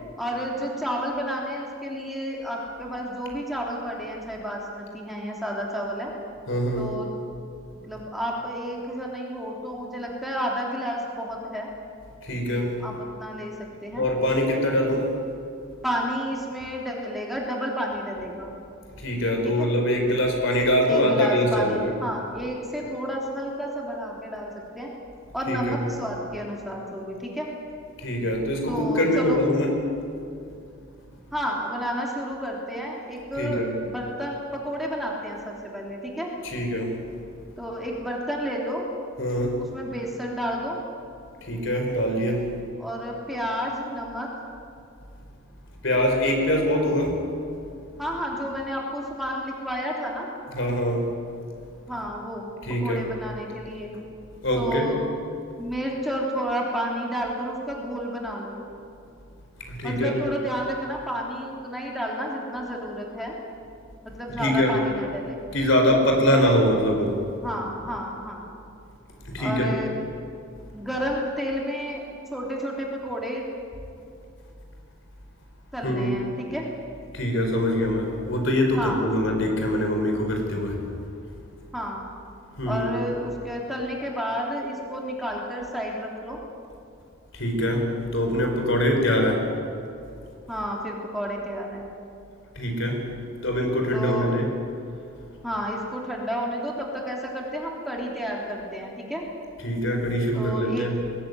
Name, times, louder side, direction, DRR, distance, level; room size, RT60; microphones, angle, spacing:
voice 1, 0.2-6.1 6.8-7.1 7.8-11.7 12.8-14.1 15.8-18.5 19.4-19.7 20.8-24.9 25.3-27.5 28.7-29.4 31.3-36.3 37.6-38.9 39.7-40.8 42.8-44.3 48.0-50.3 51.8-52.5 52.8-53.9 54.6-55.0 55.6-58.6 59.8-63.3 64.0-65.4 67.4-68.5 69.4-69.9 70.7-72.0 72.3-73.5 75.7-76.7 78.7-79.1 81.7-82.1 82.7-86.4 90.5-91.9 93.9-94.4 95.4-99.3 100.3-100.9, equal, ahead, -2 dB, 3.2 m, -31 dB
voice 2, 6.5-6.9 12.2-12.8 13.9-15.2 19.0-21.9 25.5-25.8 28.0-29.7 33.4-33.7 36.4-37.0 39.2-39.6 41.4-42.5 45.8-47.2 50.5-51.1 52.6-53.1 54.4-54.9 59.6-60.2 64.4-64.8 65.5-67.2 69.3-69.8 75.8-76.2 77.1-80.9 82.6-82.9 87.3-89.4 92.5-93.1 93.4-94.5 99.6-101.0, equal, 65° left, 2 dB, 4.8 m, -23 dB
21.5 x 18.0 x 9.6 m, 2.5 s
head